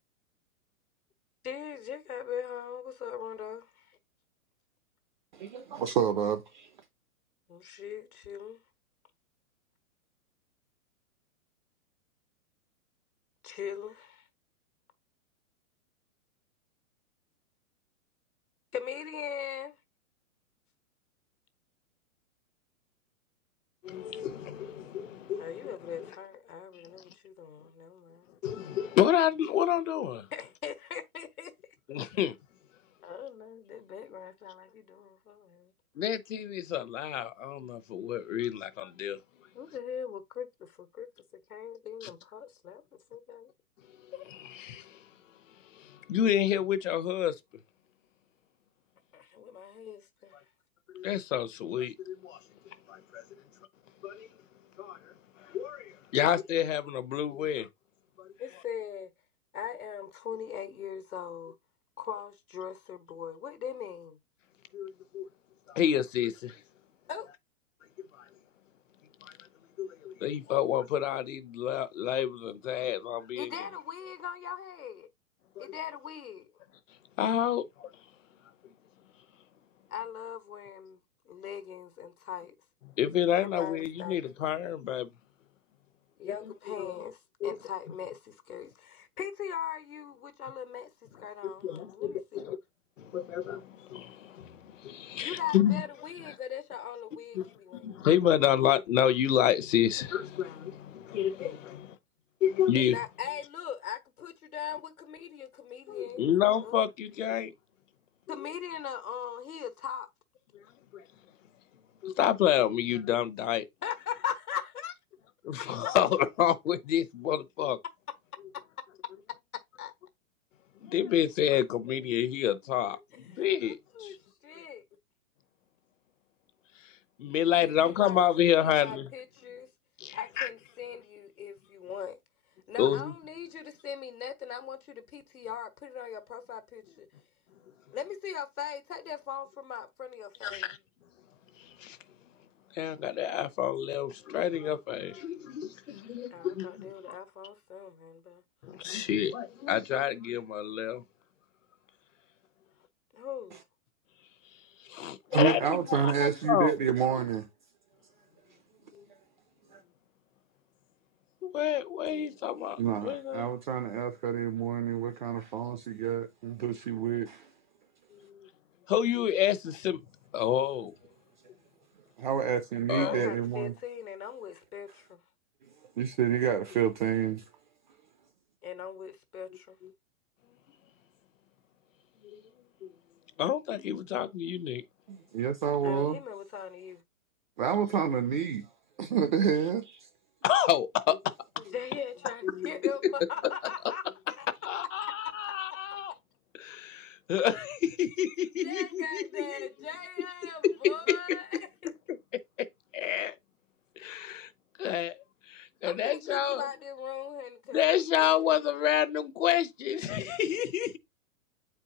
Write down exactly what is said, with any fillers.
Dude, Jake got back home. What's up, Rondo? What's up, Bob? Oh, shit, chilling. Chilling. Comedian. Oh, you over there turn. I already know what you doing. Never mind. What I what I'm doing? I don't know. That background sound like you doing something. That T V so loud. I don't know for what reason. Like I'm deaf. Who the hell was Christopher? Christopher came in and pot slapped or something. You in here with your husband? With my husband. That's so sweet. Y'all still having a blue wedding? It said, I am twenty-eight years old, cross-dresser boy. What that mean? He a sissy. Oh. These folks want to put all these la- labels and tags on big. Is that a wig on your head? Is that a wig? I hope. I love wearing leggings and tights. If it ain't no wig, you need a perm, baby. Yoga pants and tight maxi skirts. P T R you with your little maxi skirt on. Let me see. You got a better wig, or that's your only wig you be wearing? People don't like know you like sis. Yeah. Now, hey, look, I can put you down with comedian. Comedian. No, uh, fuck you can't. Comedian, uh, um, he a top. Stop playing with me, you dumb dyke. What's wrong with this motherfucker? This bitch said comedian, he a top. Bitch. Oh, shit. Me later, don't come over here, honey. Pictures I can send you if you want. No, Ooh. I don't need you to send me nothing. I want you to P T R, put it on your profile picture. Let me see your face. Take that phone from my front of your face. Damn, got that iPhone eleven straight in your face. I thought they were the iPhone seven, but shit, I tried to give him a eleven. Who? I was trying to ask you that this morning. Where, where you talking about? Nah, I was trying to ask her this morning what kind of phone she got and who she with. Who you asking? Sim- oh. I was asking me uh, that this morning. fifteen and I'm with Spectrum. You said you got a fifteen. And I'm with Spectrum. I don't think he was talking to you, Nick. Yes, I was. Uh, he was talking to you. I was talking to Nick. What the hell? Oh. They had trying to get him. That goddamn J M, boy. And that show, that show was a random question.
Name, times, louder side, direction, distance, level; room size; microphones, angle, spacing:
voice 1, 1.4-4.0 7.5-8.6 13.4-14.3 18.7-19.8 25.4-28.3 30.3-31.5 33.0-35.7 39.5-41.1 41.3-43.5 49.1-50.3 58.4-59.1 59.5-61.5 62.0-64.2 67.1-67.3 73.4-75.1 75.6-76.6 79.9-81.0 81.2-82.5 83.4-84.2 86.2-92.5 95.2-98.0 101.4-101.6 102.7-106.3 106.5-106.8 108.3-110.1 113.8-114.9 115.8-115.9 119.8-119.9 123.3-124.2 124.4-124.8 127.6-129.7 130.1-132.2 132.7-137.1 137.9-140.7 146.3-148.4 153.1-153.6 173.0-175.2 178.6-179.8 185.8-187.0 191.7-194.5 198.6-201.9 205.8-207.9 208.2-208.4, left 9 dB, 85° left, 1.4 m, -40 dB
voice 2, 5.3-6.7 155.3-157.5 159.7-159.8 162.8-167.5 172.2-173.7 176.0-177.4 185.1-186.2 187.6-188.7 189.0-190.1, right 8 dB, 35° right, 0.4 m, -29 dB
voice 3, 23.8-25.7 28.4-30.3 31.9-32.3 36.0-39.2 42.0-42.1 44.1-45.0 45.7-47.3 50.9-52.4 52.9-53.2 54.0-54.3 54.8-55.1 55.4-57.7 58.2-58.3 64.7-65.3 65.7-66.6 69.2-69.3 69.8-73.5 75.6-75.7 77.2-77.9 83.0-85.1 86.2-86.3 86.8-86.9 87.4-87.6 91.4-92.6 93.0-95.8 97.3-97.5 97.8-101.9 102.4-103.0 105.9-107.5 110.9-111.0 112.0-113.7 115.4-117.8 120.8-123.0 123.4-124.1 127.2-129.0 130.0-130.5 132.8-133.1 140.4-140.8 141.6-142.0 142.7-146.9 148.6-151.0 154.9-156.7 159.0-159.1 161.4-163.5 168.1-168.5 168.9-170.0 170.3-170.9 172.9-173.3 182.2-182.4 182.8-182.9 183.4-184.8 185.9-186.0 190.4-191.7 192.4-192.7 194.7-196.1 196.6-199.7 200.8-201.2 202.1-202.2 202.9-203.3 204.0-204.5 204.8-206.6 207.7-211.0, left 11 dB, 60° left, 0.9 m, -29 dB
8.1 x 4.5 x 2.8 m
hypercardioid pair, 150°, 42 cm